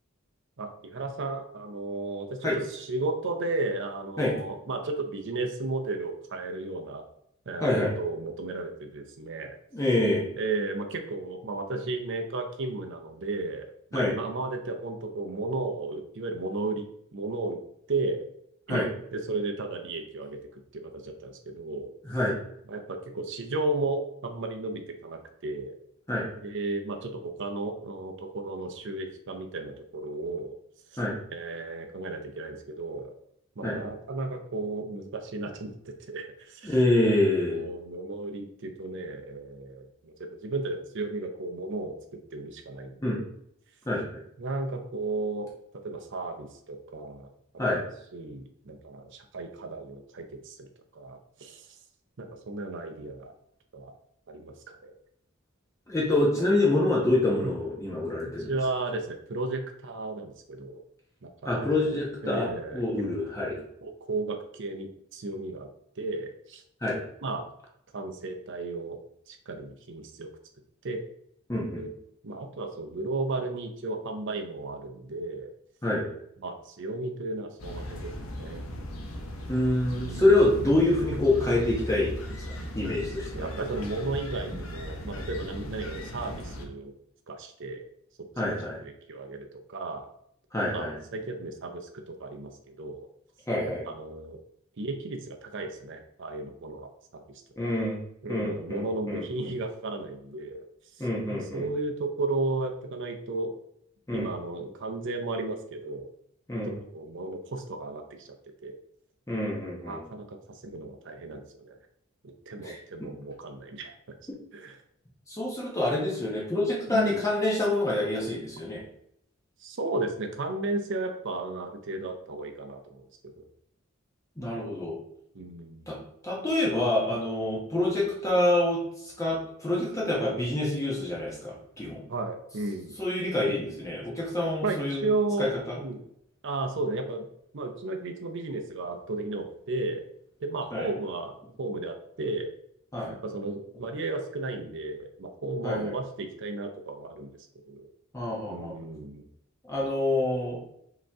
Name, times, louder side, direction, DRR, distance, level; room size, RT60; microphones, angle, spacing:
voice 1, 0.6-7.0 7.5-7.7 8.0-9.6 10.4-13.7 13.9-17.6 17.9-18.2 18.7-18.8 19.1-21.9 22.7-25.7 26.4-30.5 31.3-33.1 33.6-36.8 37.5-43.3 44.4-45.5 45.8-47.3 47.8-51.8 52.2-53.3 53.7-53.9 54.3-54.9 57.4-57.5 58.5-60.8 61.2-61.7 62.2-62.9 63.8-65.7 66.0-66.6 67.2-67.4 67.9-69.0 69.3-70.3 70.8-71.0 71.8-71.9 72.2-75.5 76.4-78.1 78.4-78.6 80.1-80.3 81.1-81.2 83.3-86.9 87.3-87.9 88.8-90.1 90.7-93.1 93.9-94.4 94.8-97.2 97.6-97.7 98.2-100.7 100.9-103.5 104.1-106.1 106.5-108.3 108.6-108.8 109.8-111.8 112.2-113.9 114.5-114.8 116.9-117.2 119.6-123.4 125.3-125.9 127.1-127.2 132.1-133.0 133.5-133.6 134.6-136.0 136.4-137.3 137.5-140.0 140.4-142.5 143.2-147.3 147.7-147.9 148.5-149.3, right 2 dB, 60° right, 4 dB, 0.6 m, -34 dB
voice 2, 7.6-7.9 9.7-10.3 13.9-14.1 18.7-18.9 22.0-22.4 26.1-26.3 31.0-31.1 33.6-33.8 36.6-37.6 43.0-43.2 43.8-44.2 47.6-47.8 55.9-58.5 61.4-63.6 66.8-67.0 71.5-71.8 75.8-76.1 79.5-82.2 82.5-83.3 88.4-88.8 90.5-91.0 93.5-93.9 97.6-98.0 98.3-99.2 101.0-101.7 104.1-104.3 106.5-106.7 109.3-110.1 112.6-113.1 115.3-118.8 124.4-125.0 125.9-126.0 126.2-132.0 133.0-135.0 135.4-135.8 140.7-140.9 142.9-143.1 145.6-145.9 148.1-148.8 149.6-150.6, left 1 dB, 15° left, -4 dB, 1.1 m, -26 dB
sound 1, 77.6-86.7, equal, 75° left, 0.9 m, -37 dB
5.1 x 3.0 x 3.5 m, 0.72 s
head